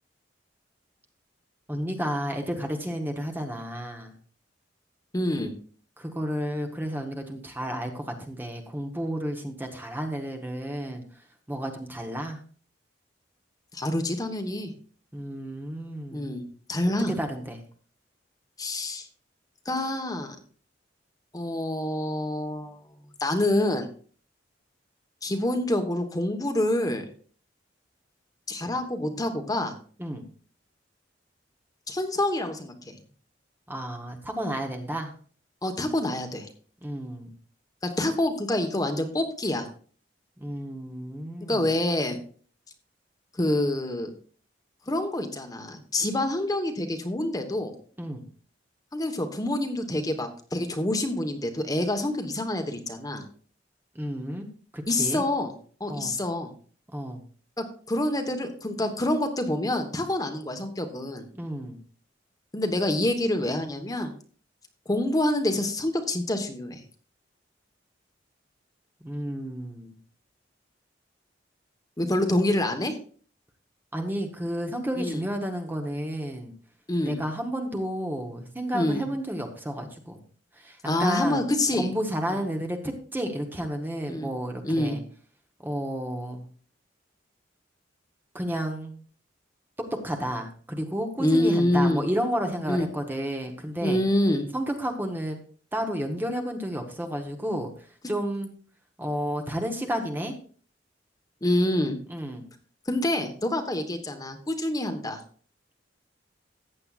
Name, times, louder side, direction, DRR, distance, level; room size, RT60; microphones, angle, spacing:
voice 1, 1.7-4.1 6.0-11.0 11.5-12.4 15.1-16.3 17.1-17.6 30.0-30.2 33.7-35.1 36.8-37.3 40.4-41.7 48.0-48.2 53.9-54.5 54.7-55.2 55.9-56.1 56.9-57.2 61.3-61.8 69.0-70.0 73.9-76.5 77.0-80.2 80.6-81.4 81.8-85.0 85.6-86.4 88.3-89.0 90.0-94.0 94.5-95.4 95.7-97.7 98.1-98.5 99.0-100.4 102.1-102.5, equal, 10° right, 4 dB, 1.0 m, -31 dB
voice 2, 5.1-5.5 13.7-14.7 16.1-16.4 16.7-17.1 18.6-19.1 19.6-20.4 21.3-22.8 23.2-23.9 25.2-27.1 28.5-29.7 31.9-33.0 35.6-36.5 37.8-39.7 41.5-42.2 43.4-44.1 44.9-47.7 48.9-53.2 54.9-55.5 55.8-56.5 57.6-61.2 62.5-64.1 64.9-66.8 72.0-72.9 75.0-75.2 76.9-77.2 78.7-79.1 80.8-81.9 82.3-82.4 84.1-84.3 84.6-85.0 91.2-92.0 92.7-92.9 93.8-94.5 101.4-102.0 102.9-105.2, left 1 dB, 20° left, 6 dB, 1.1 m, -27 dB
14.5 x 8.6 x 2.4 m, 0.43 s
head